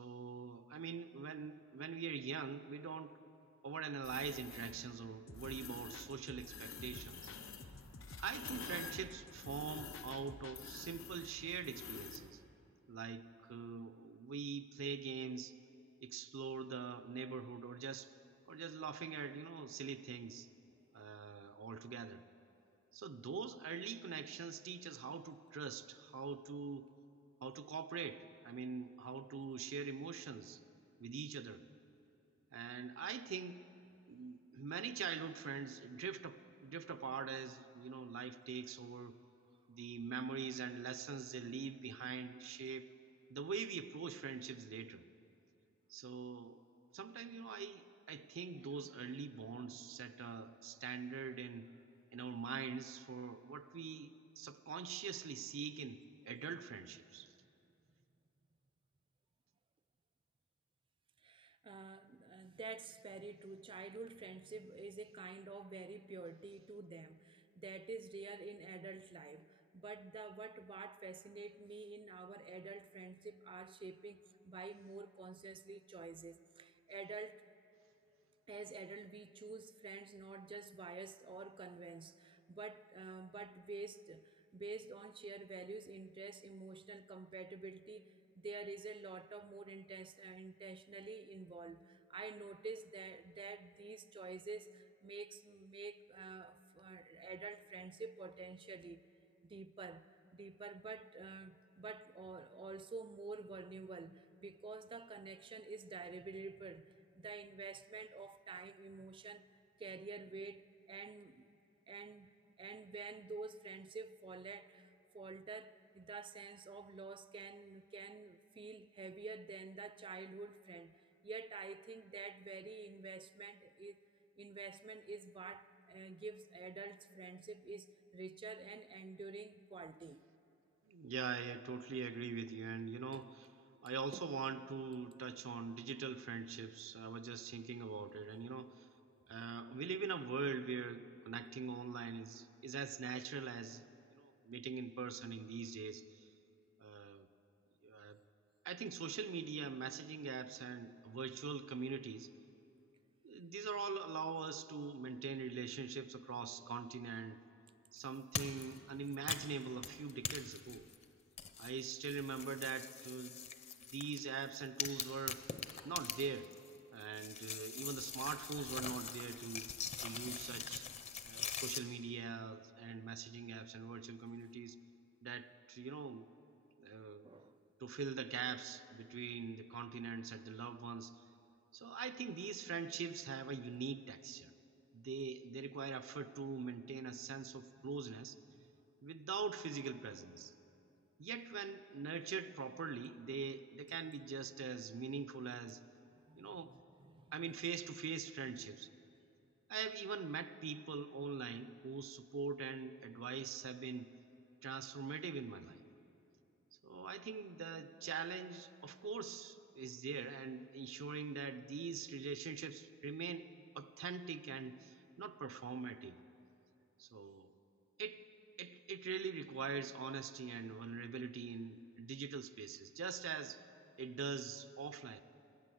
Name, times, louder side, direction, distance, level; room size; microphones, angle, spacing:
voice 1, 0.0-3.2 3.6-7.3 8.2-12.4 12.9-15.5 16.0-18.1 18.5-20.5 20.9-22.2 22.9-26.9 27.4-30.6 31.0-31.7 32.5-33.6 34.1-39.2 39.7-42.9 43.3-45.0 45.9-46.6 46.9-51.7 52.1-57.3 130.8-133.5 133.8-138.9 139.3-146.3 146.8-147.3 147.8-148.2 148.6-152.3 153.2-157.4 157.9-160.9 161.6-163.4 163.7-165.4 165.8-166.5 166.9-169.7 170.0-170.9 171.2-174.8 175.2-176.3 176.8-177.3 177.8-181.2 181.7-184.5 184.9-188.4 189.0-190.5 191.2-195.8 196.4-196.7 197.3-198.9 199.7-204.1 204.6-205.8 206.8-213.5 213.7-216.2 217.0-217.5 218.0-218.2 218.6-223.6 224.0-225.2, right 6 dB, 80° right, 0.5 m, -44 dB
sound 1, 4.0-4.8 5.3-6.1 6.4-12.3, left 5 dB, 90° left, 1.0 m, -50 dB
sound 2, 5.3-10.6, left 3 dB, 70° left, 0.7 m, -54 dB
voice 2, 61.2-77.4 78.5-99.0 99.4-109.5 109.8-111.5 111.9-124.0 124.4-130.3 133.1-133.2 134.1-134.3 177.2-177.7 196.2-196.6 197.0-197.4, right 4 dB, 25° right, 0.3 m, -49 dB
sound 3, 158.3-158.8 159.1-161.0 161.4-164.2 164.5-166.7 167.0-171.8, left 6 dB, 35° left, 0.6 m, -43 dB
20.0 x 8.4 x 7.7 m
head